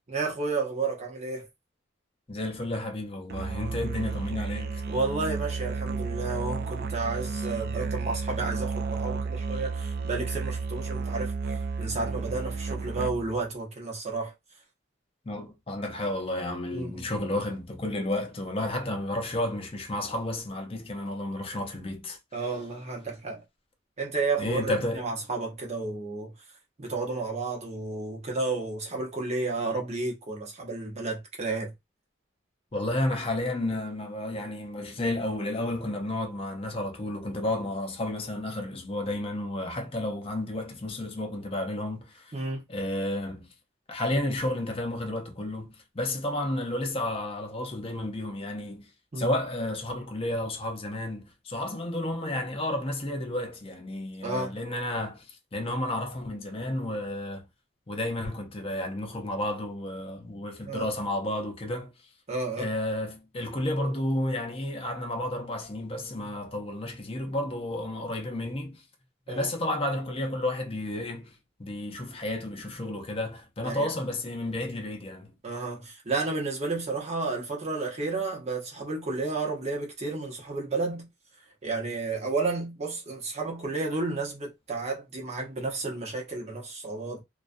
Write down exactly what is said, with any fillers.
يا اخويا، اخبارك عامل ايه؟ زي الفل يا حبيبي، والله انت ايه الدنيا؟ طمني عليك. والله ماشي الحمد لله. اهو كنت عايز مرتب مع اصحابي، عايز اخرج معاهم كده شويه. بقالي كتير ما شفتهمش، انت عارف، من ساعه ما بدانا في الشغل بقى، والوقت واكلنا الصراحه. اه، عندك حاجة والله يا عم. مم. الشغل واخد كل الوقت، والواحد حتى ما بيعرفش يقعد، مش مش مع اصحابه بس، مع البيت كمان. والله ما بنعرفش نقعد في البيت. اه والله عندك حق. انت ايه ايه اخبار انت الدنيا بت... مع اصحابك كده؟ وبتقعدوا مع بعض وكده، واصحاب الكليه اقرب ليك ولا اصحاب البلد كده يعني؟ والله انا حاليا ما ب... يعني مش زي الاول. الاول كنا بنقعد مع الناس على طول، وكنت بقعد مع اصحابي مثلا اخر الاسبوع دايما، وحتى لو عندي وقت في نص الاسبوع كنت بقابلهم. امم. آه، حاليا الشغل انت فاهم واخد الوقت كله، بس طبعا اللي هو لسه على تواصل دايما بيهم يعني. سواء آه، صحاب الكليه او صحاب زمان. صحاب زمان دول هم يعني اقرب ناس ليا دلوقتي يعني، آه، اه. لان انا لان هم انا اعرفهم من زمان و... ودايما كنت ب- يعني بنخرج مع بعض و... وفي اه. الدراسه مع بعض وكده. اه. اه. آه، الكليه برضو يعني ايه، قعدنا مع بعض اربع سنين بس ما طولناش كتير، برضو هم قريبين مني. بس اه. طبعا بعد الكلية كل واحد بي إيه، بيشوف حياته، بيشوف شغله كده، بنتواصل بس من بعيد لبعيد يعني. آه. لا انا بالنسبه لي بصراحه الفتره الاخيره بقت صحاب الكليه اقرب ليا بكتير من صحاب البلد. يعني اولا بص، صحاب الكليه دول ناس بتعدي معاك بنفس المشاكل، بنفس الصعوبات،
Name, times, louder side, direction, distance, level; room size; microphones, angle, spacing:
voice 1, 0.1-1.5 4.9-11.3 11.8-14.3 16.7-17.1 22.3-23.4 24.0-26.3 26.8-31.7 42.3-42.6 49.1-49.3 54.2-54.6 60.6-60.9 62.3-62.7 69.3-69.5 73.6-73.9 75.4-81.1 81.6-87.2, right 3 dB, 35° right, 0.8 m, -32 dB
voice 2, 2.3-4.8 15.2-22.2 24.4-25.1 32.7-42.3 42.7-43.5 43.9-48.9 49.2-57.5 57.9-61.9 62.6-68.8 69.3-75.4, left 1 dB, 30° left, 0.6 m, -32 dB
Musical instrument, 3.3-13.4, right 4 dB, 55° right, 0.3 m, -32 dB
2.3 x 2.2 x 2.5 m
head